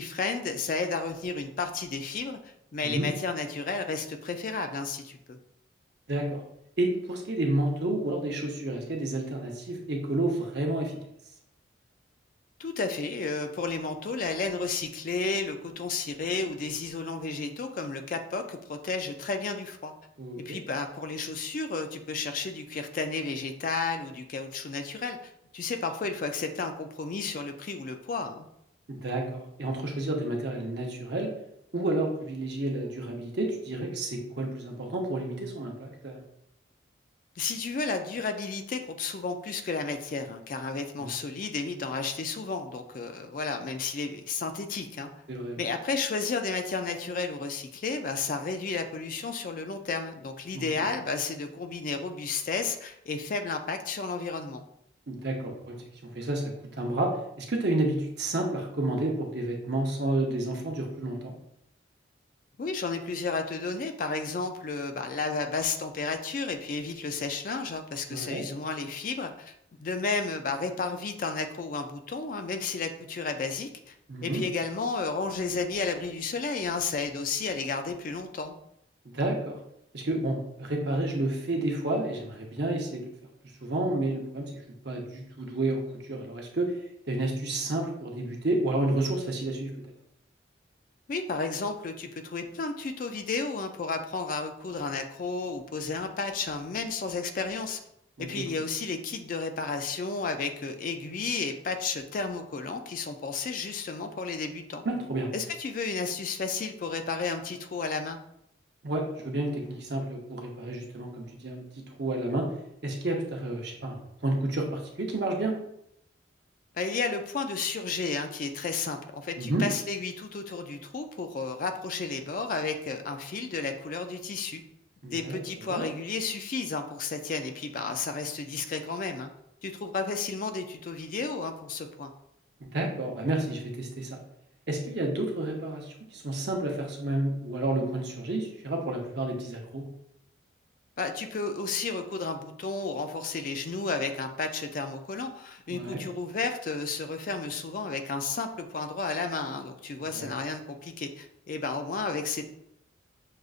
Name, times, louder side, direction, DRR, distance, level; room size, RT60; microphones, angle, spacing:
voice 1, 0.0-5.4 12.6-19.9 20.4-28.5 37.4-45.1 45.6-54.6 62.6-69.5 69.8-73.9 74.2-78.5 91.1-97.8 98.2-104.8 105.3-108.2 116.8-124.6 125.0-129.3 129.6-132.1 141.0-152.5, left 4 dB, 45° left, 7 dB, 0.3 m, -32 dB
voice 2, 6.1-6.4 6.8-10.9 20.2-20.6 28.9-31.3 31.7-36.2 41.0-41.1 45.3-45.6 50.5-50.7 55.1-55.8 56.1-56.5 56.8-61.4 68.1-68.4 74.1-74.4 79.0-79.6 79.9-83.1 83.6-84.5 84.8-85.8 86.1-86.7 87.1-89.7 98.2-98.4 104.8-105.3 108.8-111.6 112.0-112.5 112.8-115.5 119.4-119.6 125.0-125.8 132.6-134.2 134.7-139.8 145.7-146.0 150.1-150.3, right 1 dB, 60° right, 1 dB, 0.8 m, -30 dB
6.4 x 2.4 x 2.4 m, 0.76 s
head